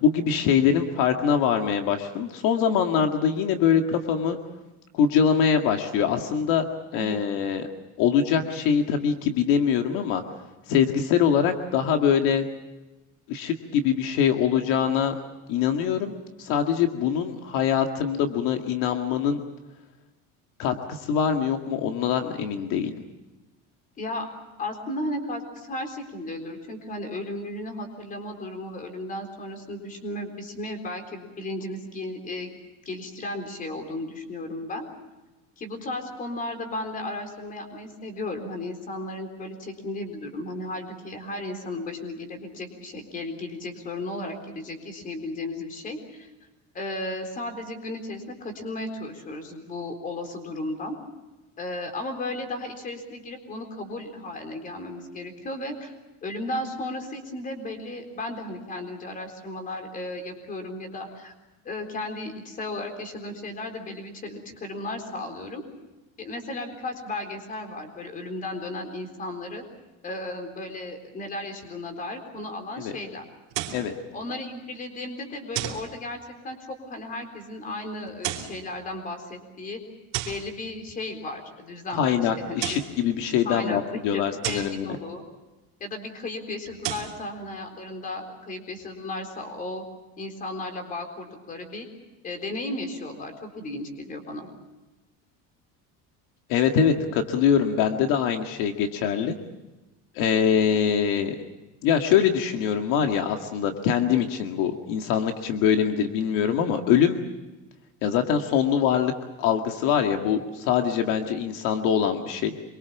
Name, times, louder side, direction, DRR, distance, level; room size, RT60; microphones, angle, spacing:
voice 1, 0.0-4.4 4.9-6.6 6.9-7.7 8.0-10.2 10.7-12.4 13.3-15.2 15.5-19.4 20.6-23.0 72.8-73.0 73.7-73.9 81.9-85.0 96.5-99.3 100.2-101.4 101.8-107.2 108.0-109.1 109.4-112.5, left 8 dB, 70° left, 4 dB, 2.0 m, -23 dB
voice 2, 24.6-32.6 32.9-34.8 35.6-46.3 46.7-51.0 51.6-55.9 56.2-61.3 61.6-65.6 66.2-69.6 70.0-73.2 74.1-76.2 76.4-79.8 80.2-82.8 83.4-85.2 85.8-89.8 90.2-91.9 92.2-94.5, left 2 dB, 25° left, 5 dB, 3.9 m, -35 dB
sound 1, 73.5-73.9 75.5-75.9 78.1-78.6 80.1-80.5 82.4-83.0 84.4-84.8 86.6-87.2, right 13 dB, 70° right, 3.7 m, -32 dB
26.5 x 23.5 x 7.2 m, 1.1 s
cardioid pair, 180°, 33 cm